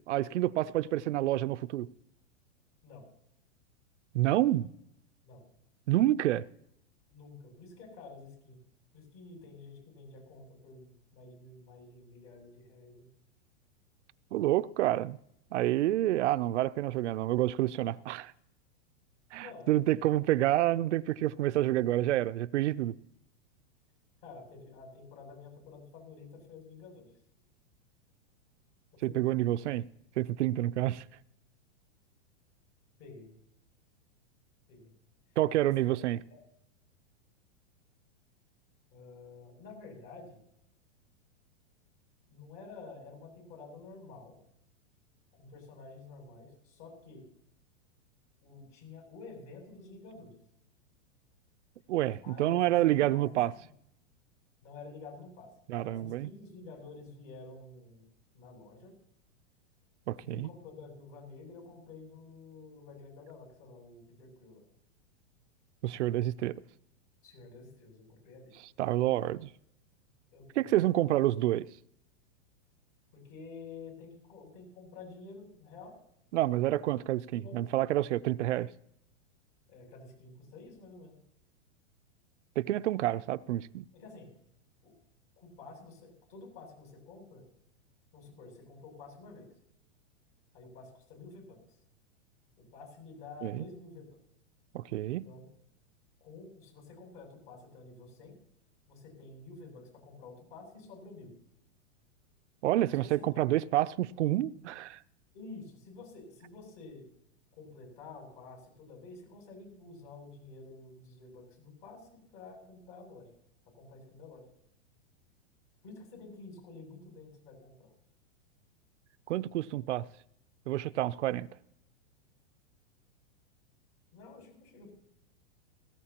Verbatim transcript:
A skin do passe pode aparecer na loja no futuro? Não. Não? Não. Nunca? Nunca. Por isso que é caro as skins. Por isso que tem gente que vende a conta por mais de, mais de milhares de reais. Ô, louco, cara. Aí, ah, não vale a pena jogar, não. Eu gosto de colecionar. Se não tem como pegar, não tem por que eu começar a jogar agora. Já era, já perdi tudo. Cara, a temporada, minha temporada favorita foi os Vingadores. Você pegou o nível cem? cento e trinta no caso. Peguei. Peguei. Qual que era o nível cem? Ah, na verdade, não era, era uma temporada normal, com personagens normais, só que o- tinha o evento dos Vingadores. Ué, então não era ligado no passe. Não era ligado no passe. As Caramba, hein? skins dos Vingadores vieram na loja. Ok. Ele comprou da Viúva Negra e eu comprei do Guardiões da Galáxia lá, o Peter Quill. O Senhor das Estrelas. Senhor das Estrelas, eu comprei a dele. Star-Lord. Por que que vocês não compraram os dois? Porque tem que, co- tem que comprar dinheiro real. Não, mas era quanto cada skin? Vai me falar que era o seu, trinta reais. É, cada skin custa isso, mais ou menos. Até que não é tão caro, sabe, por uma skin. É que assim, o, com o passe, você, todo passe que você compra, vamos supor, você comprou o passe uma vez. Aí o passe custa mil V-Bucks. O passe me dá Ok. dois mil V-Bucks. Ok. Então, com, se você completa o passe até o nível cem, você tem mil V-Bucks para comprar outro passe e sobra mil. Olha, você Se consegue você comprar dois passos com um? Isso, se você, se você completar o passe toda vez, você consegue usar o dinheiro dos V-Bucks do passe para comprar a loja, para comprar a skin da loja. Por isso que você tem que escolher muito bem o que você vai comprar. Quanto custa um passe? Eu vou chutar uns quarenta. Não, acho que não chega.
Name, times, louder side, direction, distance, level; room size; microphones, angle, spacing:
voice 1, 0.1-1.9 4.1-4.7 5.9-6.4 14.3-15.2 15.5-18.3 19.3-22.9 29.0-29.9 30.2-31.0 35.4-36.2 51.9-53.5 55.7-56.3 60.1-60.5 65.8-66.6 68.8-69.5 70.6-71.7 76.3-78.7 82.6-83.9 93.4-93.6 94.7-95.3 102.6-105.0 119.3-120.0 120.7-121.5, right 14 dB, 75° right, 0.6 m, -28 dB
voice 2, 7.1-8.6 8.9-13.1 19.4-20.2 24.2-27.1 29.0-29.5 33.0-33.3 34.7-34.9 35.5-36.0 36.3-36.4 38.9-40.4 42.3-44.3 45.3-47.2 48.4-50.3 52.2-52.6 52.9-53.4 54.6-55.5 55.8-58.0 58.3-58.9 60.1-64.6 67.2-68.5 70.3-70.7 73.1-75.9 76.6-76.7 77.3-77.6 79.7-81.1 83.9-84.3 84.8-84.9 85.4-87.4 88.1-89.5 90.5-91.6 92.7-94.1 95.2-95.5 96.2-98.3 98.9-101.3 102.8-103.3 105.3-107.0 107.5-113.3 113.7-114.4 115.8-117.9 124.1-124.9, left 3 dB, 45° left, 7.8 m, -50 dB
19.0 x 16.5 x 2.9 m
hypercardioid pair, 140°, 36 cm